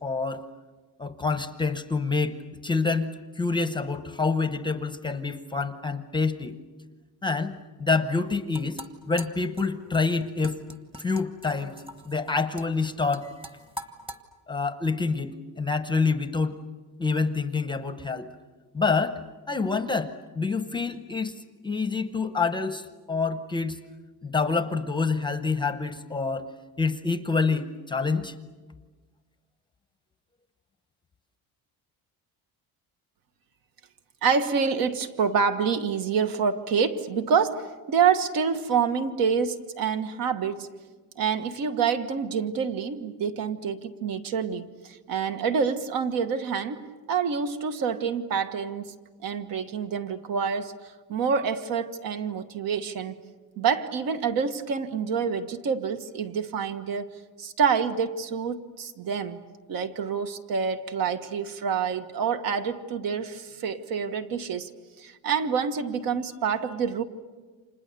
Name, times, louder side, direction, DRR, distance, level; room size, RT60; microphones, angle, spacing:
voice 1, 0.0-0.4 1.0-3.1 3.4-6.5 7.2-8.8 9.1-10.6 11.0-13.3 14.5-16.5 17.0-18.3 18.7-19.2 19.5-21.4 21.6-23.8 24.2-26.5 26.8-28.3, left 4 dB, 10° left, 10 dB, 0.8 m, -27 dB
sound 1, 8.1-14.2, equal, 15° right, 1.3 m, -43 dB
voice 2, 34.2-40.7 41.2-46.8 47.1-48.9 49.2-50.7 51.1-53.2 53.6-57.1 57.4-59.4 59.7-64.7 65.0-67.0, right 6 dB, 65° right, 9 dB, 1.5 m, -27 dB
30.0 x 26.5 x 6.8 m, 1.4 s
cardioid pair, 175°, 38 cm